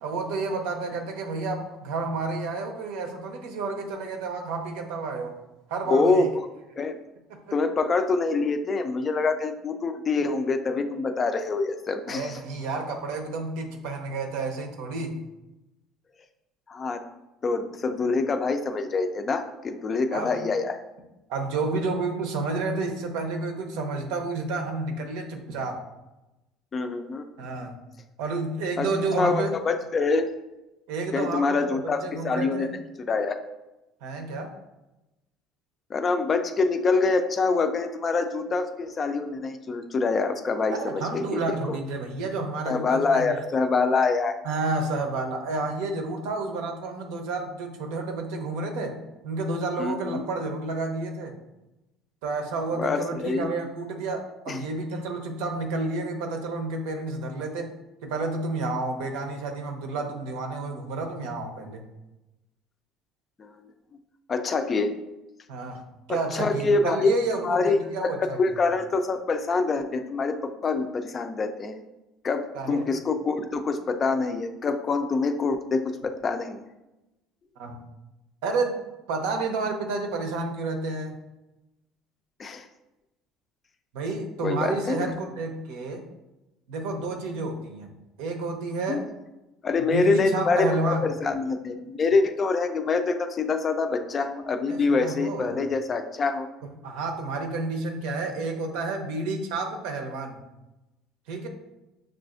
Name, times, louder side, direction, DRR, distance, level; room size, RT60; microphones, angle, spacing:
voice 1, 0.0-5.4 5.7-6.3 12.1-15.2 20.1-20.3 21.3-25.8 27.4-27.7 28.2-29.5 30.9-32.7 34.0-34.5 40.7-43.4 44.4-49.0 49.2-51.3 52.2-57.7 58.0-61.8 65.5-65.8 66.1-68.4 72.5-72.8 77.6-77.8 78.4-78.8 79.1-81.2 83.9-86.0 86.7-87.9 88.2-89.0 89.9-91.1 94.7-95.5 96.6-100.4 101.3-101.5, right 3 dB, 85° right, 3 dB, 0.6 m, -30 dB
voice 2, 5.9-6.4 6.8-7.0 7.5-12.4 16.7-17.0 17.4-20.8 26.7-27.3 28.8-28.9 29.2-30.3 31.1-32.0 32.2-32.7 33.1-33.4 35.9-41.0 41.3-41.8 42.7-44.3 49.8-50.2 52.8-53.5 54.5-54.6 63.4-63.5 64.3-64.9 66.1-67.1 67.4-70.4 70.6-71.8 72.2-76.6 82.4-82.6 84.4-85.1 88.9-89.1 89.6-96.5, left 4 dB, 30° left, 7 dB, 0.4 m, -25 dB
6.0 x 2.4 x 2.4 m, 0.97 s
cardioid pair, 120°, 0 cm